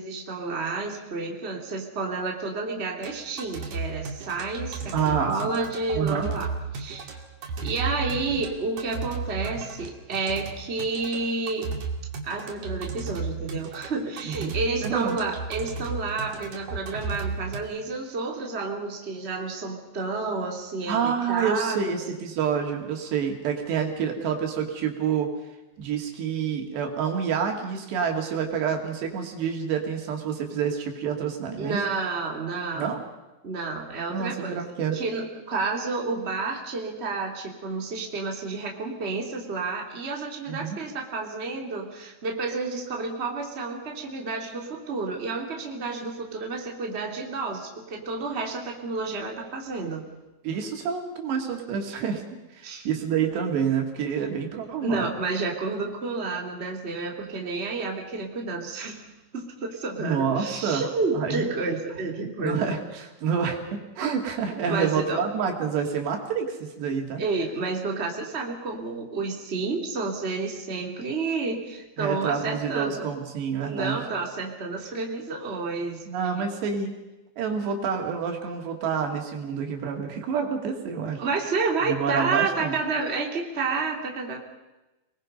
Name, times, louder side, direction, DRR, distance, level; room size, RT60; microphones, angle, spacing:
voice 1, 0.0-7.1 7.6-11.7 12.2-22.0 31.6-32.9 33.4-34.6 34.9-50.0 52.6-52.9 54.2-54.4 54.8-59.0 59.3-62.7 64.7-65.2 67.2-73.0 73.6-76.0 81.2-84.4, right 3 dB, 20° right, 1 dB, 2.4 m, -30 dB
sound 1, 3.0-17.6, right 4 dB, 50° right, 3.4 m, -34 dB
voice 2, 4.9-5.5 5.9-6.3 14.2-14.5 14.8-15.2 20.9-25.3 25.8-31.8 32.7-33.0 34.1-35.0 40.5-40.8 50.4-52.2 52.5-55.1 60.0-60.9 61.1-61.3 62.4-67.2 72.0-74.0 76.1-76.9 77.4-81.2 81.8-82.7, right 7 dB, 85° right, 3 dB, 4.7 m, -28 dB
29.5 x 21.0 x 5.4 m, 1.0 s
omnidirectional pair, 4.8 m